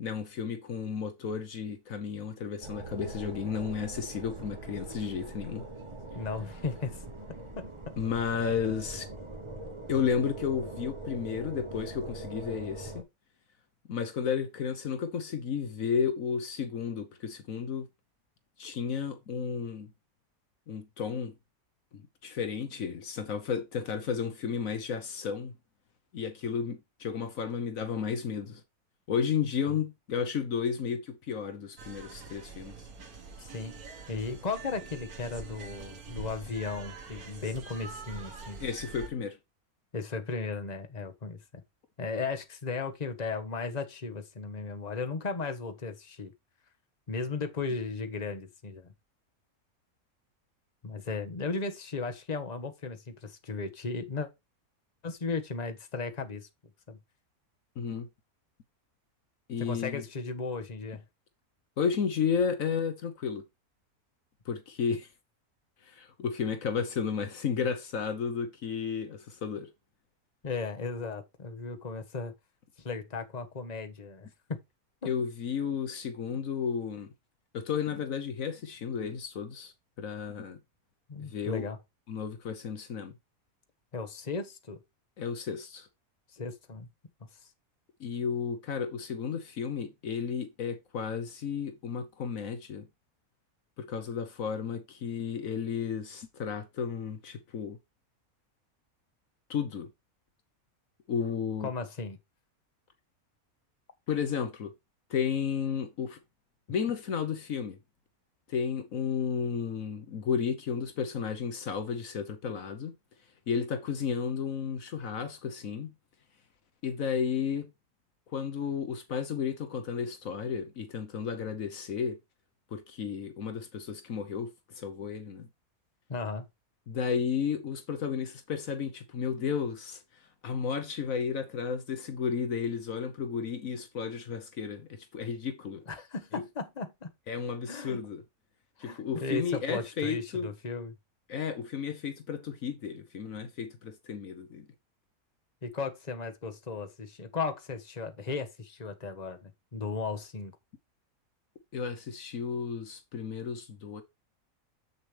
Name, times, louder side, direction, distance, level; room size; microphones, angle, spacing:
voice 1, 0.0-5.6 8.0-9.1 9.9-13.0 13.9-17.9 18.6-19.9 20.7-21.3 21.9-25.5 26.1-28.6 29.1-32.8 38.6-39.4 57.8-58.1 59.5-60.0 61.8-63.4 64.5-65.1 65.8-69.7 75.0-77.1 77.5-80.6 81.2-81.6 82.1-83.1 85.2-85.9 88.0-92.9 93.8-97.8 99.5-99.9 101.1-101.7 104.1-104.7 105.1-106.2 106.7-107.8 108.5-112.9 113.5-115.9 116.8-117.7 118.3-122.2 122.7-125.5 126.9-130.0 130.4-135.8 136.3-136.4 137.3-138.2 138.8-140.5 141.3-144.6 151.7-154.0, left 6 dB, 70° left, 1.3 m, -33 dB
sound 1, 2.6-13.0, right 2 dB, 25° right, 1.0 m, -42 dB
voice 2, 6.1-7.0 7.5-7.7 33.4-33.8 34.1-38.6 39.9-41.4 42.0-46.3 47.1-48.9 50.8-54.3 55.0-56.5 56.9-57.0 59.6-61.0 70.4-72.3 72.8-74.6 75.0-75.1 81.1-81.8 83.9-84.8 86.3-86.9 101.6-102.2 126.1-126.5 135.9-137.1 137.7-138.0 138.8-140.9 145.6-150.6, left 4 dB, 30° left, 1.3 m, -36 dB
sound 2, 31.8-39.1, right 4 dB, 80° right, 2.0 m, -45 dB
7.7 x 6.8 x 3.3 m
omnidirectional pair, 1.5 m